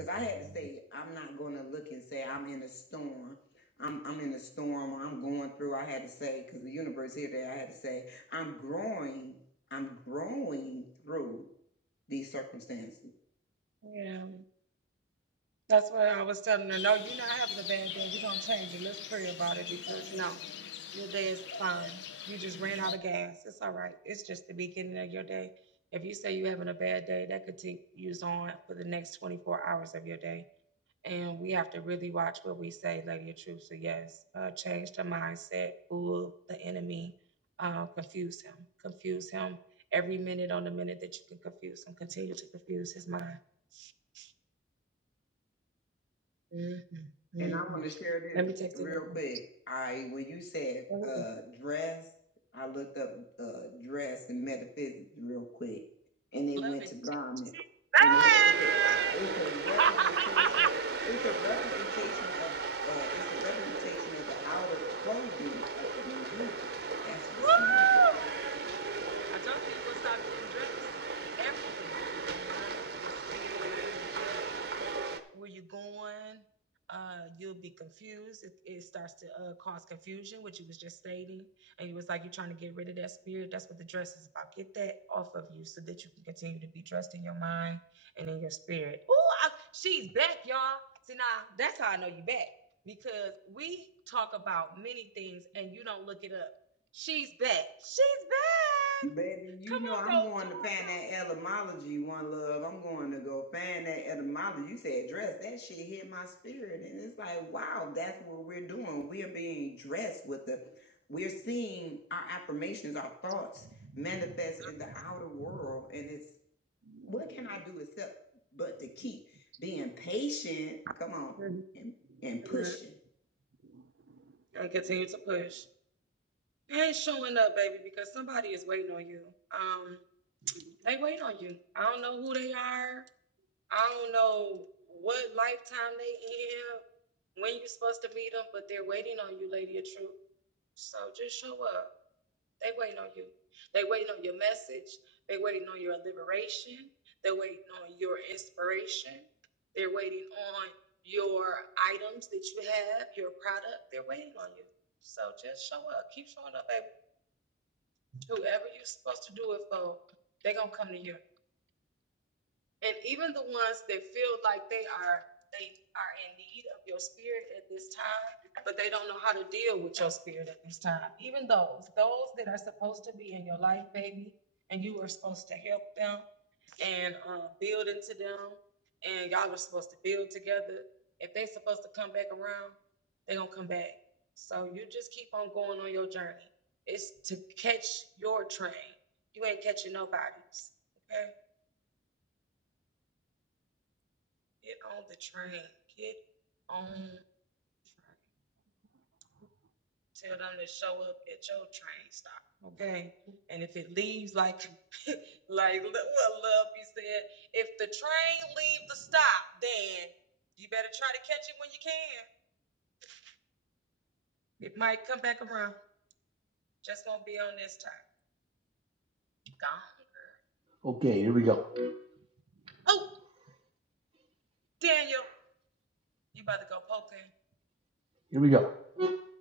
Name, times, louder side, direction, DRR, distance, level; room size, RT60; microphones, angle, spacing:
voice 1, 0.0-9.4 9.7-11.5 12.1-13.1 47.4-48.4 48.7-49.4 49.7-52.1 52.5-55.8 56.3-57.5 58.0-58.3 58.6-58.7 59.1-60.7 61.1-66.8 67.0-67.8 99.0-113.7 113.9-116.2 117.1-118.1 118.5-119.2 119.6-121.3 121.7-121.9 122.2-123.0, equal, 65° left, 4 dB, 1.9 m, -38 dB
voice 2, 13.8-14.4 15.7-20.4 20.9-25.5 25.9-30.4 31.0-37.1 37.6-38.6 38.8-39.6 39.9-43.4 43.7-44.3 46.5-47.8 48.3-49.0 50.9-51.2 56.6-56.9 57.5-57.6 57.9-59.2 59.8-60.7 67.4-68.7 69.3-70.8 71.4-74.7 75.3-76.4 76.9-81.5 81.8-86.1 86.4-87.8 88.2-90.8 91.1-92.5 92.9-96.5 96.9-99.1 99.7-100.9 113.9-114.0 115.5-115.6 116.9-117.1 121.4-121.6 122.4-122.8 123.7-123.8 124.5-125.6 126.7-130.0 130.4-133.0 133.7-136.8 137.4-140.2 140.8-141.9 142.6-143.3 143.6-145.0 145.3-146.9 147.2-149.3 149.7-150.7 151.1-154.7 155.0-156.9 158.1-160.0 160.4-161.2 162.8-165.2 165.5-174.3 174.7-176.2 176.8-178.6 179.0-180.8 181.2-182.7 183.3-183.9 184.4-186.4 186.9-188.9 189.3-190.6 191.1-191.3 194.6-195.7 196.0-196.1 196.7-197.2 200.2-210.1 210.6-212.3 213.1-213.2 214.6-215.7 216.8-218.0 219.6-220.3 222.8-223.0 224.8-225.3 226.3-227.3, right 6 dB, 90° right, 12 dB, 0.5 m, -33 dB
sound 1, 16.7-23.0, left 8 dB, 85° left, 0.6 m, -41 dB
sound 2, 58.1-75.2, right 4 dB, 65° right, 0.8 m, -36 dB
voice 3, 220.8-222.0 228.3-229.2, right 1 dB, 30° right, 2 dB, 0.5 m, -27 dB
11.5 x 7.8 x 5.1 m, 0.68 s
head